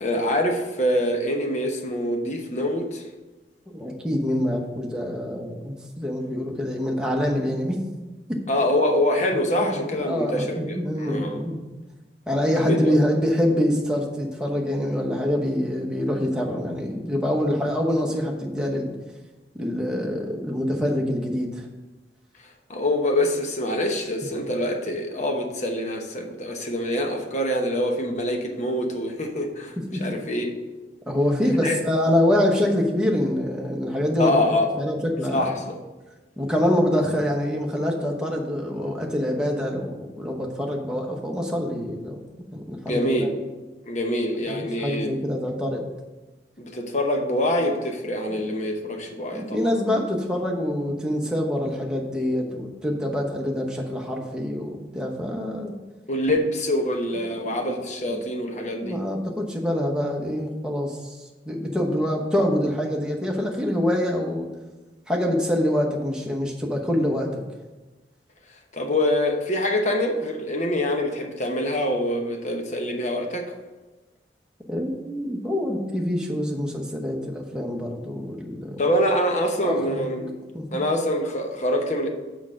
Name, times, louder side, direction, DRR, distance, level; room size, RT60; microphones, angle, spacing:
voice 1, 0.0-3.1 8.5-11.4 12.6-13.0 22.7-30.5 31.6-31.8 34.2-34.7 35.3-35.8 42.9-43.4 43.9-45.1 46.6-49.7 56.1-59.0 68.7-73.5 78.8-80.3 80.7-82.1, left 1 dB, 40° left, 3 dB, 0.9 m, -25 dB
voice 2, 3.7-7.8 8.3-8.4 9.6-11.6 12.3-19.0 19.5-21.7 29.9-30.1 31.1-34.4 34.6-35.5 36.4-42.2 42.5-43.3 44.5-45.8 48.3-48.4 49.3-55.8 58.1-58.2 58.8-64.5 65.1-67.4 74.7-78.8 79.6-80.1 80.5-80.8, left 1 dB, 5° right, 0 dB, 1.0 m, -25 dB
6.4 x 5.0 x 6.2 m, 1.2 s
head